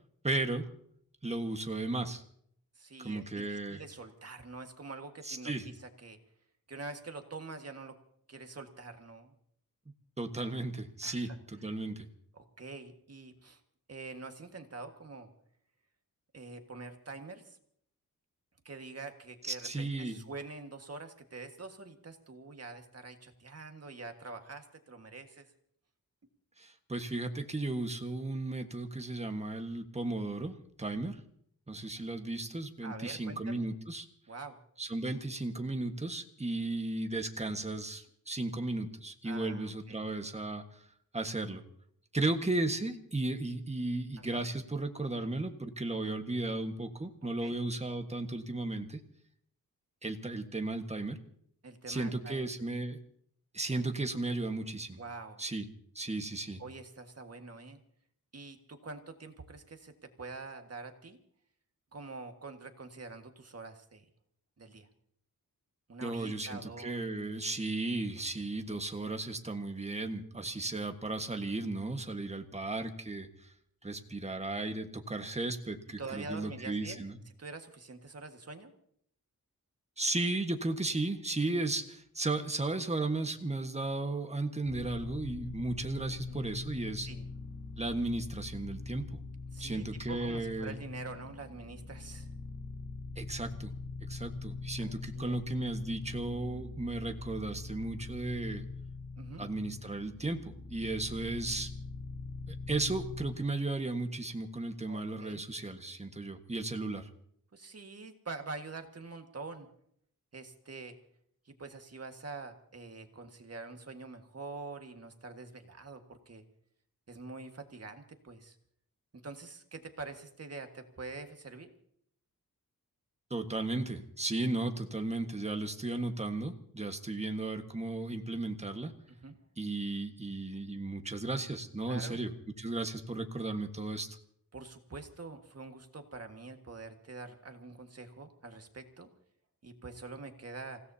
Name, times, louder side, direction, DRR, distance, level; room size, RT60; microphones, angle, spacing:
voice 1, 0.2-0.6 1.2-2.2 3.0-3.8 5.2-5.6 10.2-12.1 19.4-20.2 26.6-31.2 31.7-34.0 34.8-40.8 41.1-41.6 42.1-49.0 50.0-51.2 51.9-53.0 53.5-55.0 55.4-55.7 55.9-56.6 66.0-73.5 73.8-77.2 80.0-87.1 87.8-89.2 89.6-90.7 93.2-93.7 94.0-98.6 99.4-101.7 102.5-107.1 123.3-128.9 129.6-132.3 132.6-134.1, right 2 dB, 20° right, 6 dB, 1.5 m, -35 dB
voice 2, 2.8-6.2 6.7-8.0 8.3-9.3 11.0-11.7 12.3-13.6 13.9-15.3 16.3-17.6 18.7-25.5 32.8-33.7 34.3-34.6 39.3-40.0 44.2-44.4 47.2-47.6 51.6-52.5 55.0-55.4 56.6-57.8 58.3-61.2 61.9-64.0 64.6-64.9 65.9-67.0 76.0-77.1 77.4-78.7 86.3-86.4 87.0-87.2 89.5-92.3 94.8-95.4 99.2-99.5 104.9-105.4 107.5-109.7 110.3-111.0 111.5-116.4 117.1-118.6 119.1-121.7 129.1-129.4 131.9-132.2 134.5-139.1 139.6-140.8, right 3 dB, 45° right, 6 dB, 1.8 m, -45 dB
sound 1, 84.6-103.3, left 3 dB, 85° left, 3.2 m, -42 dB
28.0 x 17.0 x 2.8 m, 0.67 s
wide cardioid pair, 85°, 36 cm